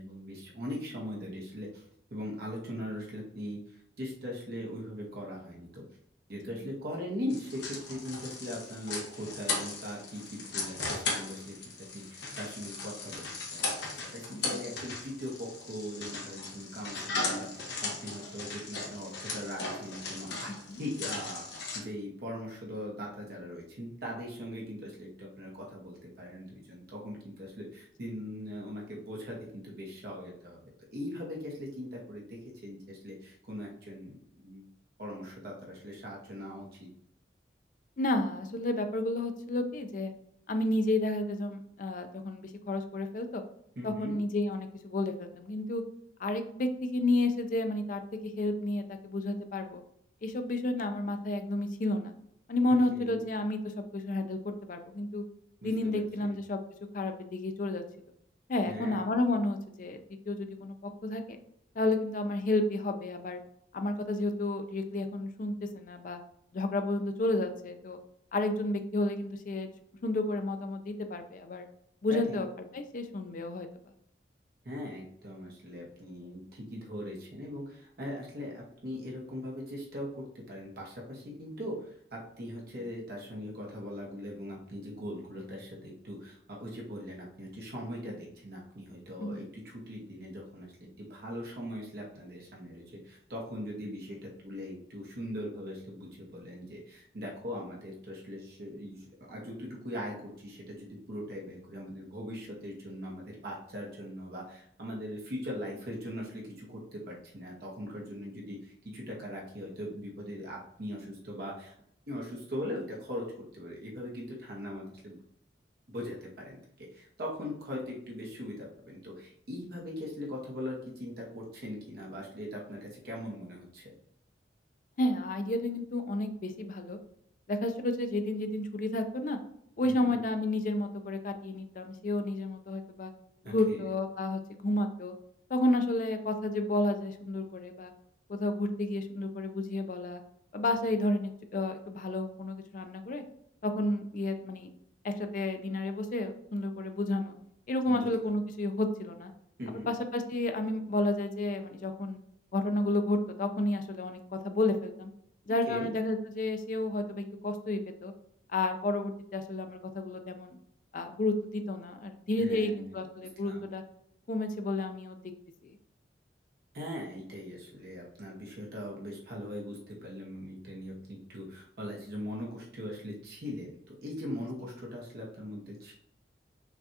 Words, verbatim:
এবং বেশ অনেক সময় ধরে আসলে এবং আলোচনার আসলে আপনি চেষ্টা আসলে ওইভাবে করা হয়নি। তো যেহেতু আসলে করেননি সেক্ষেত্রে কিন্তু আসলে আপনার লক্ষ্যটা এবং তার কি, কি ভুল আছে সেগুলো আসলে কিন্তু আপনি তার সঙ্গে কথা বলতে পারেন। এখন চাইলে একটা তৃতীয় পক্ষ যেমন ধরেন কোনো কাউন্সিলর আপনি হয়তো যেখানে আপনার অর্থটা রাখবেন কোনো আর্থিক আ যেই পরামর্শদাতা যারা রয়েছেন তাদের সঙ্গে কিন্তু আসলে একটু আপনারা কথা বলতে পারেন দুই জন। তখন কিন্তু আসলে দিন আ উনাকে বোঝাতে কিন্তু বেশ সহায়তা হবে। তো এইভাবে কি আসলে চিন্তা করে দেখেছেন যে আসলে কোনো একজন উম পরামর্শদাতার আসলে সাহায্য নেওয়া উচিত? না, আসলে ব্যাপারগুলো হচ্ছিল কি যে, আমি নিজেই দেখা যেত আ যখন বেশি খরচ করে ফেলত, হুম, তখন হুম। নিজেই অনেক কিছু বলে ফেলতাম। কিন্তু আরেক ব্যক্তিকে নিয়ে এসে যে মানে তার থেকে হেল্প নিয়ে তাকে বোঝাতে পারবো, এসব বিষয় না আমার মাথায় একদমই ছিল না। মানে মনে ওকে, হচ্ছিল যে আমি তো সবকিছু হ্যান্ডেল করতে পারবো। কিন্তু দিন, দিন বুঝতে পারছি। দেখছিলাম যে সবকিছু খারাপের দিকেই চলে যাচ্ছিল। হ্যাঁ, এখন হ্যাঁ, আমারও মনে হচ্ছে যে তৃতীয় যদি কোনো পক্ষ থাকে, তাহলে কিন্তু আমার হেল্পই হবে। আবার আমার কথা যেহেতু ডিরেক্টলি এখন শুনতেছে না বা ঝগড়া পর্যন্ত চলে যাচ্ছে, তো আরেকজন ব্যক্তি হলে কিন্তু সে সু সুন্দর করে মতামত দিতে পারবে। আবার বোঝাতেও রাইট। পারবে। সে শুনবেও হয়তোবা। হ্যাঁ, একদম আসলে আপনি ঠিকই ধরেছেন এবং আ আসলে আপনি এরকমভাবে চেষ্টাও করতে পারেন। পাশাপাশি কিন্তু আপনি হচ্ছে তার সঙ্গে কথা বলাগুলো এবং আপনি যে গোলগুলো তার সাথে একটু আ ওই যে বললেন আপনি হচ্ছে সময়টা দেখছেন। আপনি হয়তো হুম, একটু ছুটির দিনে যখন আসলে একটি ভালো সময় আসলে আপনাদের সামনে রয়েছে, তখন যদি বিষয়টা তুলে একটু সুন্দরভাবে আসলে বুঝিয়ে বলেন যে, "দেখো আমাদের তো আসলে সে এই আ যতটুকুই আয় করছি সেটা যদি পুরোটাই ব্যয় করি আমাদের ভবিষ্যতের জন্য, আমাদের বাচ্চার জন্য বা আমাদের ফিউচার লাইফ এর জন্য আসলে কিছু করতে পারছি না। তখনকার জন্য যদি কিছু টাকা রাখি হয়তো বিপদে আপনি অসুস্থ বা আপনি অসুস্থ হলে ওইটা খরচ করতে পারি। এভাবে কিন্তু ঠান্ডা মাথায় আসলে বোঝাতে পারেন তাকে। তখন হয়তো একটু বেশ সুবিধা পাবেন। তো এইভাবে কি আসলে কথা বলার কি চিন্তা করছেন কিনা? বা আসলে এটা আপনার কাছে কেমন মনে হচ্ছে? হ্যাঁ, আইডিয়াটা কিন্তু অনেক বেশি ভালো। দেখা যাচ্ছিল যে যেদিন, যেদিন ছুটি থাকতো না, ওই হু, হু। সময়টা আমি নিজের মতো করে কাটিয়ে নিতাম। সেও নিজের মতো হয়তোবা ওকে। ঘুরতো বা হচ্ছে ঘুমাতো। তখন আসলে কথা যে বলা যায় সুন্দর করে বা কোথাও ঘুরতে গিয়ে সুন্দর করে বুঝিয়ে বলা বা বাসায় ধরেন একটু আ একটু ভালো কোনো কিছু রান্না করে তখন গিয়ে মানি একসাথে ডিনারে বসে সুন্দর করে বুঝানো। এরকম আসলে বুঝলাম। কোনো কিছুই হচ্ছিল না। হু, আবার হু। পাশাপাশি আমি বলা যায় যে মানে যখন ঘটনাগুলো ঘটতো তখনই আসলে অনেক কথা বলে ফেলতাম। যার ওকে। কারণে দেখা যেত যে সেও হয়তোবা একটু কষ্টই পেত। আর পরবর্তীতে আসলে আমার কথাগুলো তেমন আ গুরুত্ব দিত না। আর ধীরে, ধীরেই হ্যাঁ, কিন্তু আসলে বুঝলাম। গুরুত্বটা কমেছে বলে আমিও দেখতেছি। হ্যাঁ, এইটাই আসলে আপনার বিষয়টা বেশ ভালোভাবে বুঝতে পারলাম এবং এটা নিয়ে আপনি একটু বলা যায় যে মনোকষ্টেও আসলে ছিলেন। তো এই যে জি। মনোকষ্টটা আসলে আপনার মধ্যে ছি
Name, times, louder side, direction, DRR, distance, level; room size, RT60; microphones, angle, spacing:
voice 1, 0.0-1.8 2.1-5.8 6.3-20.5 20.8-30.6 30.9-34.7 35.0-36.9 43.8-44.2 52.9-53.2 55.6-56.3 58.7-59.0 72.1-72.4 74.6-111.7 112.1-115.2 115.9-123.9 129.8-130.2 133.4-133.9 147.9-148.1 149.6-149.9 155.7-155.9 162.4-163.0 163.4-163.6 166.7-175.9, equal, 60° right, -2 dB, 1.0 m, -40 dB
sound 1, 7.3-21.8, left 3 dB, 75° left, 1.1 m, -37 dB
voice 2, 38.0-40.1 40.5-43.4 43.8-45.8 46.2-49.8 50.2-52.1 52.5-53.6 53.9-55.2 55.6-56.6 56.9-57.8 58.5-60.0 60.3-61.2 61.8-63.4 63.7-66.2 66.5-68.0 68.3-69.7 70.0-71.7 72.0-72.5 72.7-73.7 89.2-89.5 125.0-127.0 127.5-129.4 129.8-133.1 133.5-135.1 135.5-137.9 138.3-140.2 140.5-143.2 143.6-144.7 145.0-147.3 147.7-149.3 149.7-152.2 152.5-155.1 155.5-158.1 158.5-160.6 160.9-163.8 164.3-165.2 165.6-165.8, left 2 dB, 50° left, 7 dB, 0.4 m, -31 dB
5.8 x 2.3 x 2.7 m, 0.70 s
head